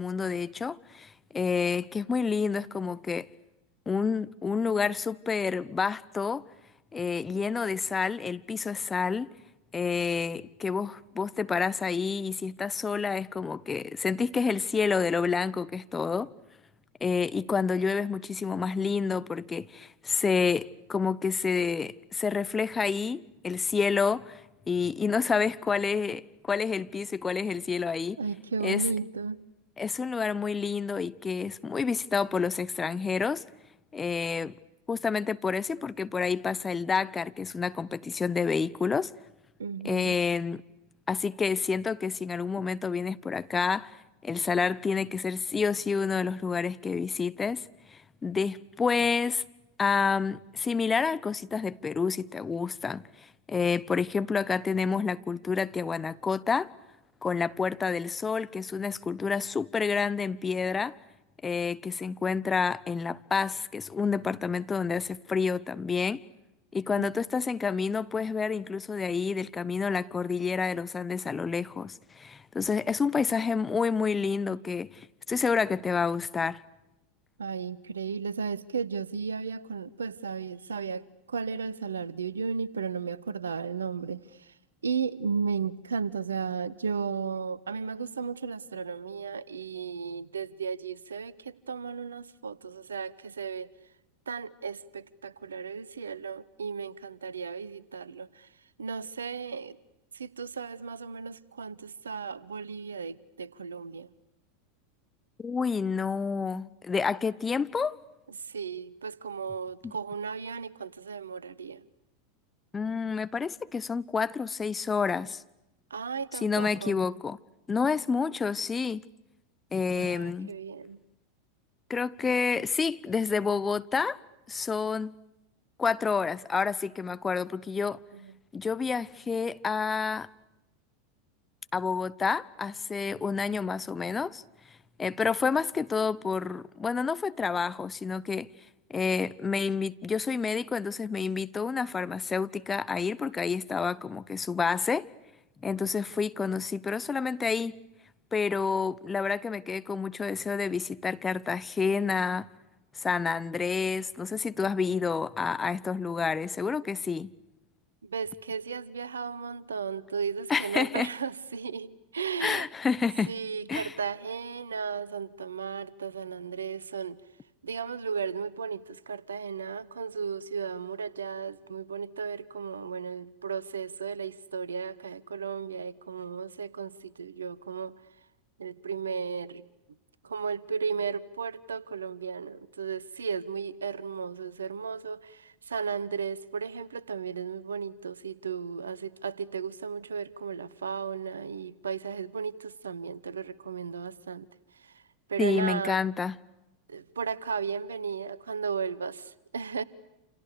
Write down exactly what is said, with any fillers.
mundo, de hecho, eh, que es muy lindo, es como que un, un lugar súper vasto, eh, lleno de sal, el piso es sal, eh, que vos, vos te parás ahí y si estás sola es como que sentís que es el cielo de lo blanco que es todo. Eh, y cuando llueve es muchísimo más lindo porque se, como que se, se refleja ahí el cielo y, y no sabes cuál es, cuál es el piso y cuál es el cielo ahí. Ay, qué Es, bonito. es un lugar muy lindo y que es muy visitado por los extranjeros, eh, justamente por eso y porque por ahí pasa el Dakar, que es una competición de vehículos. Ujú. Eh, Así que siento que si en algún momento vienes por acá, el Salar tiene que ser sí o sí uno de los lugares que visites. Después, am, similar a cositas de Perú, si te gustan. Eh, por ejemplo, acá tenemos la cultura Tiahuanacota con la Puerta del Sol, que es una escultura súper grande en piedra eh, que se encuentra en La Paz, que es un departamento donde hace frío también. Y cuando tú estás en camino, puedes ver incluso de ahí, del camino, la cordillera de los Andes a lo lejos. Entonces, es un paisaje muy, muy lindo que estoy segura que te va a gustar. Ay, increíble. Sabes que yo sí había, con- pues sabía, sabía cuál era el Salar de Uyuni, pero no me acordaba el nombre. Y me encanta, o sea, yo, a mí me gusta mucho la astronomía y desde allí se ve que toman unas fotos, o sea, que se ve tan espectacular el cielo y me encantaría visitarlo. No sé si tú sabes más o menos cuánto está Bolivia de, de Colombia. Uy, no. ¿De a qué tiempo? Sí, pues como cojo un avión y cuánto se demoraría. Mm, me parece que son cuatro o seis horas, Ay, si no me tampoco. equivoco. No es mucho, sí. Ay, qué Em, bien. Creo que sí, desde Bogotá son cuatro horas. Ahora sí que me acuerdo, porque yo, Ujú. yo viajé a, a Bogotá hace un año más o menos, eh, pero fue más que todo por, bueno, no fue trabajo, sino que eh, me invi- yo soy médico, entonces me invitó una farmacéutica a ir porque ahí estaba como que su base. Entonces fui y conocí, pero solamente ahí. Pero la verdad que me quedé con mucho deseo de visitar Cartagena, San Andrés. No sé si tú has ido a, a estos lugares, seguro que sí. ¿Ves que si has viajado un montón? Tú dices que no, pero sí. Sí, Cartagena, Santa Marta, San Andrés son, digamos, lugares muy bonitos. Cartagena con su ciudad amurallada es muy bonito ver como, bueno, el proceso de la historia de acá de Colombia y cómo se constituyó como el primer, como el primer puerto colombiano. Entonces, sí, es muy hermoso, es hermoso. San Andrés, por ejemplo, también es muy bonito. Si tú, a, si- a ti te gusta mucho ver como la fauna y paisajes bonitos, también te lo recomiendo bastante. Pero Sí, me nada, encanta. por acá bienvenida cuando vuelvas.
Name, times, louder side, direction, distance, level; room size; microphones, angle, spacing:
voice 1, 0.0-3.3 3.9-6.4 6.9-9.3 9.7-16.3 17.0-24.4 24.7-28.2 28.6-28.8 29.8-33.4 33.9-34.6 34.9-39.1 39.8-40.6 41.1-49.4 49.8-56.7 57.2-61.0 61.4-66.2 66.7-76.6 105.4-108.0 109.8-109.9 112.7-115.4 116.4-117.4 117.7-119.0 119.7-120.5 121.9-124.2 124.5-125.1 125.8-128.0 128.5-130.3 131.7-134.4 135.0-138.5 138.9-145.1 145.6-147.7 148.3-152.5 153.0-157.3 160.5-161.1 162.4-163.3 163.7-163.9 195.4-196.4, left 5 dB, 20° left, 1.0 m, -29 dB
voice 2, 28.2-29.4 39.6-40.2 67.0-67.1 77.4-84.5 84.8-93.7 94.3-98.5 98.8-99.8 100.1-104.1 108.5-111.8 115.9-116.9 119.9-121.0 128.1-128.3 158.0-162.6 163.3-167.2 167.6-177.9 178.6-179.6 180.2-194.5 195.3-196.1 196.9-199.8, right 6 dB, 75° right, 1.0 m, -35 dB
29.0 x 28.5 x 6.9 m
figure-of-eight pair, 85°, 0 cm